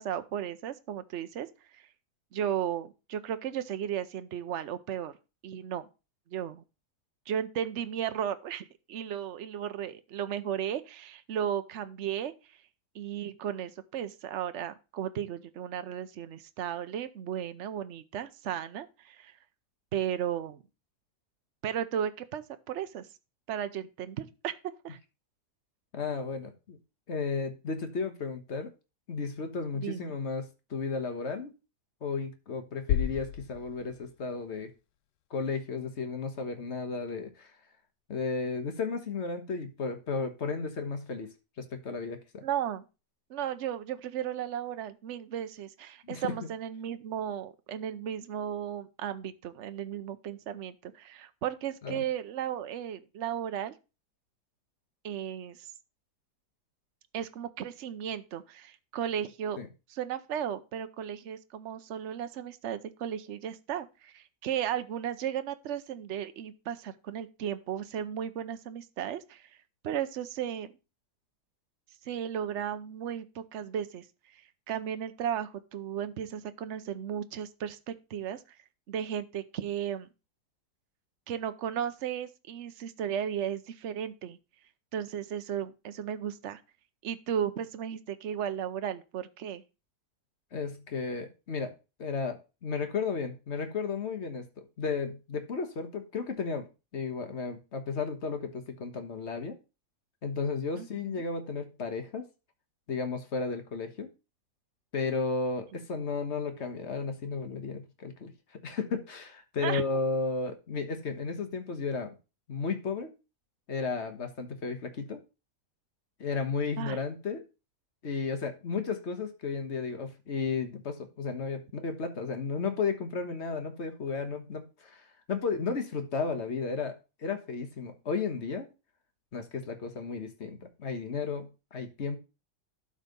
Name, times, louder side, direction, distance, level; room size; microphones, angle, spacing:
voice 1, 0.0-1.5 1.7-1.8 2.3-5.1 5.4-5.9 6.3-6.6 7.3-12.3 12.9-19.3 19.9-20.6 21.6-23.1 23.5-25.0 29.8-30.1 42.4-42.8 43.3-53.7 55.0-55.7 57.1-59.6 59.9-69.5 69.8-70.7 72.0-74.1 74.7-78.4 78.9-80.1 81.3-84.4 84.9-86.6 87.0-89.6 100.8-101.2 105.7-105.8 109.6-109.8 116.8-117.0, right 9 dB, 55° right, 1.0 m, -35 dB
voice 2, 25.9-26.8 27.1-28.7 29.1-31.5 32.0-34.7 35.3-37.5 38.1-42.4 46.0-46.5 51.8-52.0 59.6-59.7 90.5-99.6 100.2-102.3 102.9-104.1 104.9-108.3 108.6-112.1 112.5-113.1 113.7-115.2 116.2-117.4 118.0-128.7 129.3-132.2, left 4 dB, 45° left, 1.5 m, -34 dB
sound 1, 32.9-35.0, left 10 dB, 75° left, 1.1 m, -33 dB
12.0 x 4.2 x 5.2 m
omnidirectional pair, 1.8 m